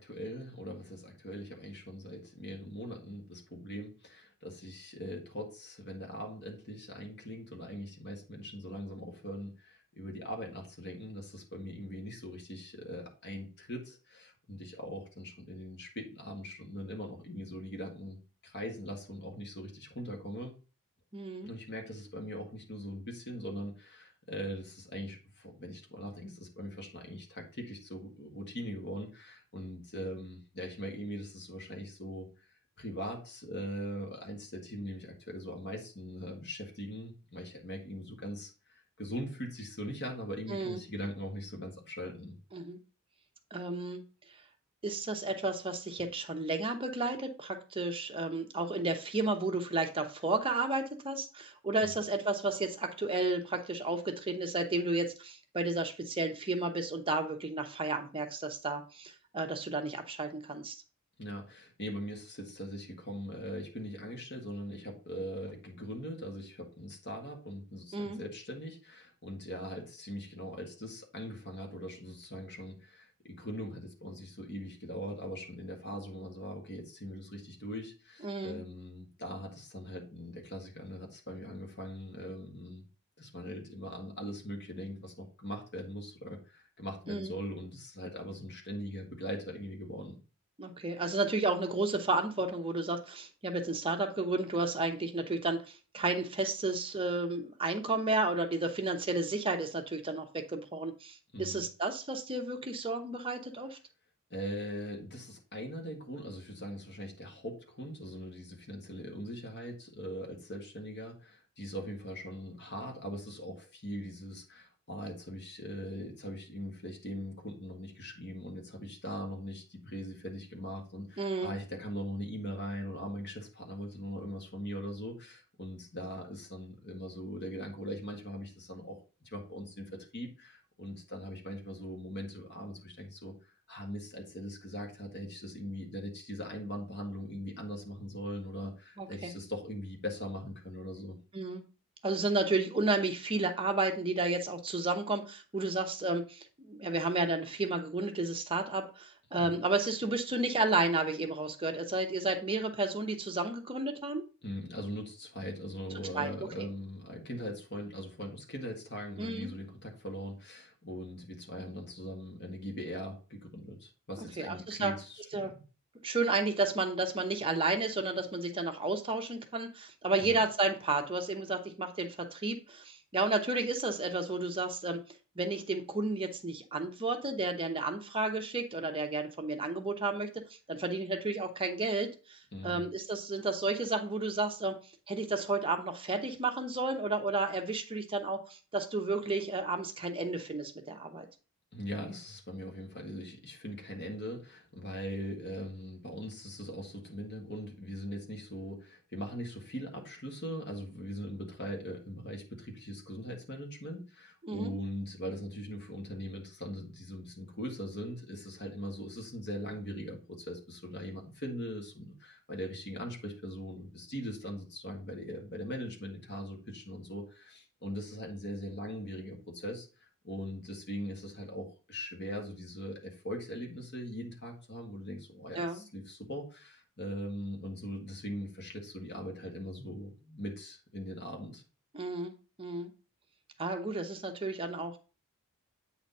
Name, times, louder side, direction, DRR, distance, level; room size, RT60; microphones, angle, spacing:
voice 1, 0.0-18.2 18.4-20.5 21.4-32.3 32.8-38.5 39.0-42.4 51.8-52.0 61.2-82.8 83.2-90.2 101.3-101.7 104.3-129.0 129.2-133.3 133.7-141.2 149.3-149.5 154.4-165.6 170.2-170.4 182.5-182.8 191.7-219.9 220.2-231.6, equal, 50° left, 2 dB, 1.8 m, -41 dB
voice 2, 21.1-21.5 40.5-40.8 42.5-42.8 43.5-44.0 44.8-60.8 67.9-68.2 78.2-78.6 87.1-87.3 90.6-103.8 121.2-121.5 139.0-139.3 141.3-141.6 142.0-154.2 156.1-156.3 156.6-156.7 159.2-159.5 164.4-164.9 165.3-165.5 166.0-175.0 175.4-180.3 180.7-184.8 185.1-191.3 204.4-204.7 225.5-225.8 231.9-232.3 232.6-232.9 233.6-235.0, right 2 dB, 25° right, 4 dB, 0.8 m, -32 dB
8.4 x 4.0 x 4.2 m, 0.34 s
head